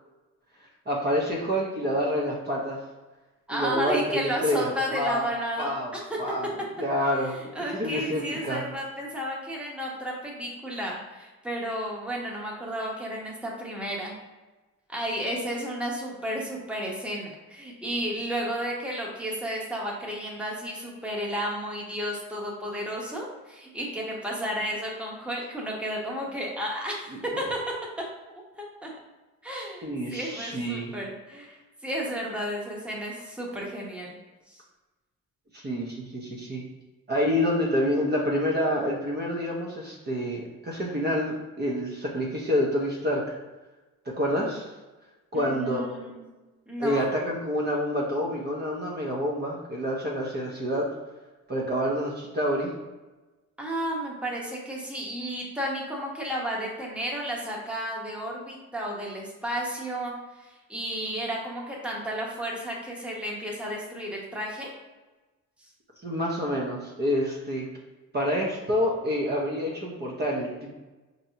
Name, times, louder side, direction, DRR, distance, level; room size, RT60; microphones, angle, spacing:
voice 1, 0.9-2.8 3.5-5.2 5.6-5.9 6.2-6.5 6.8-8.6 27.1-27.2 29.8-30.9 35.5-36.6 37.1-43.4 44.0-44.7 45.3-45.9 46.8-50.9 51.5-52.7 66.0-67.7 68.1-70.7, equal, 35° right, -3 dB, 0.7 m, -28 dB
voice 2, 3.5-6.0 7.5-14.1 14.9-27.1 27.4-27.6 28.6-28.9 29.4-34.2 34.5-34.6 45.3-46.2 46.7-47.1 53.6-64.7, equal, 5° right, -3 dB, 0.9 m, -32 dB
4.5 x 2.7 x 2.7 m, 1.2 s
cardioid pair, 90°, 30 cm